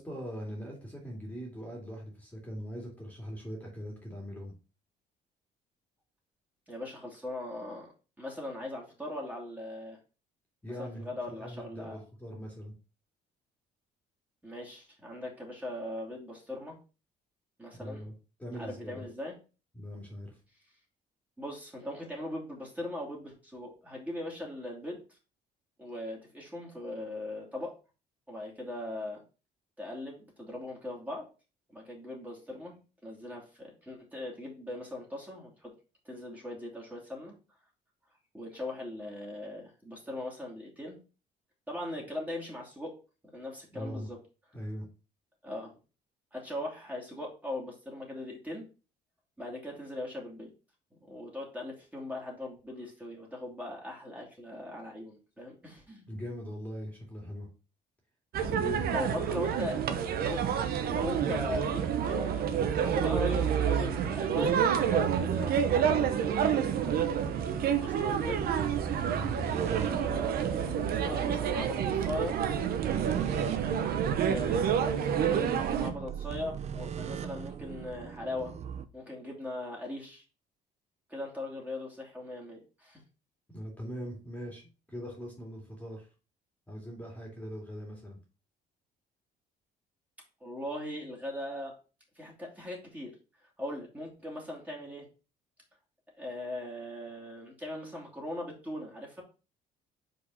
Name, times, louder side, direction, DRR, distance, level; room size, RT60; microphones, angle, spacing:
voice 1, 0.0-4.5 10.6-12.7 17.8-18.1 18.4-19.1 19.7-20.4 43.7-44.1 44.5-44.9 56.1-57.5 58.4-58.9 59.1-59.3 69.1-69.4 83.5-84.6 84.9-86.1 86.7-88.2, equal, 10° left, -1 dB, 2.4 m, -41 dB
voice 2, 6.7-7.9 8.2-10.0 10.8-12.0 14.4-16.8 17.6-18.1 18.5-19.4 21.4-25.2 25.8-27.7 28.3-29.2 29.8-31.3 31.7-35.7 36.0-37.3 38.3-41.0 41.7-42.9 43.3-44.2 45.4-45.8 46.3-48.7 49.4-50.5 51.1-56.1 58.9-59.8 60.1-60.4 60.9-66.9 67.8-68.4 69.6-72.4 73.9-78.5 78.9-80.2 81.1-83.0 90.4-91.7 92.2-93.1 93.6-95.1 96.2-99.2, left 1 dB, 10° right, -2 dB, 2.6 m, -39 dB
sound 1, 58.3-75.9, right 8 dB, 65° right, 1.0 m, -28 dB
sound 2, 66.2-78.8, right 8 dB, 40° right, 0.6 m, -41 dB
5.2 x 4.2 x 5.5 m, 0.33 s
cardioid pair, 110°, 17 cm